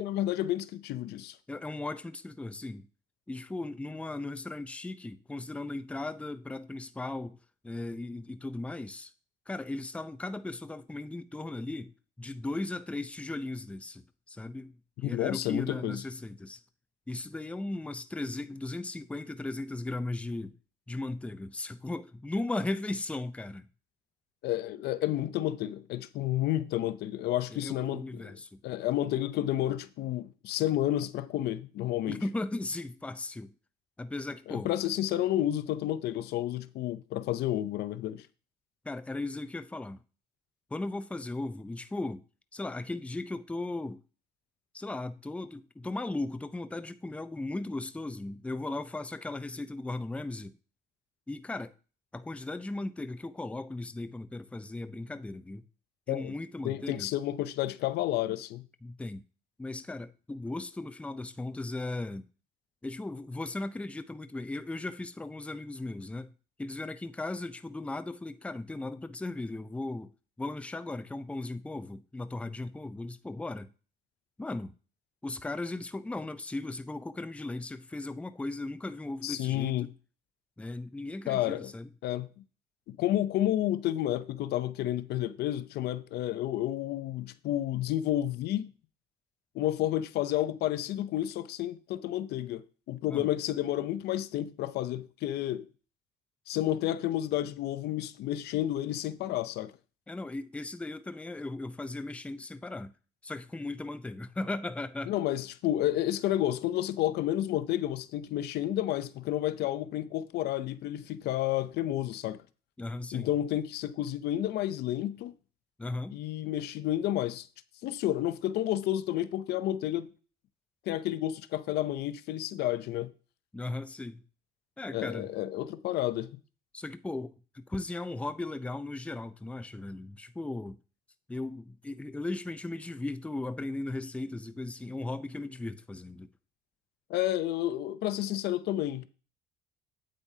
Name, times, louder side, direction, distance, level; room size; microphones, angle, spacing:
voice 1, 0.0-1.4 15.0-16.0 24.4-28.3 28.6-32.2 34.5-38.2 56.1-56.3 56.6-58.7 79.2-79.9 81.3-81.7 82.0-82.3 82.9-88.7 89.5-92.6 92.9-95.7 96.5-99.7 105.1-112.4 113.1-115.3 116.1-117.5 117.8-120.1 120.9-123.1 124.9-126.4 137.1-139.1, left 13 dB, 75° left, 0.6 m, -31 dB
voice 2, 1.5-2.9 3.3-7.4 7.6-9.1 9.5-14.0 14.3-14.7 15.0-16.6 17.1-20.6 20.9-23.7 27.5-28.6 32.1-33.5 34.0-34.7 38.8-40.0 40.7-42.2 42.5-44.0 44.7-50.5 51.3-51.7 52.1-55.6 56.1-57.1 58.8-59.2 59.6-62.3 62.8-66.3 66.6-70.1 70.4-73.7 74.4-74.7 75.2-79.9 80.6-81.9 93.1-93.3 100.1-102.9 103.2-105.1 112.8-113.3 115.8-116.2 123.5-124.2 124.8-125.3 126.7-130.8 131.3-136.3, left 2 dB, 5° left, 0.5 m, -37 dB
8.8 x 8.5 x 2.7 m
cardioid pair, 110°, 17 cm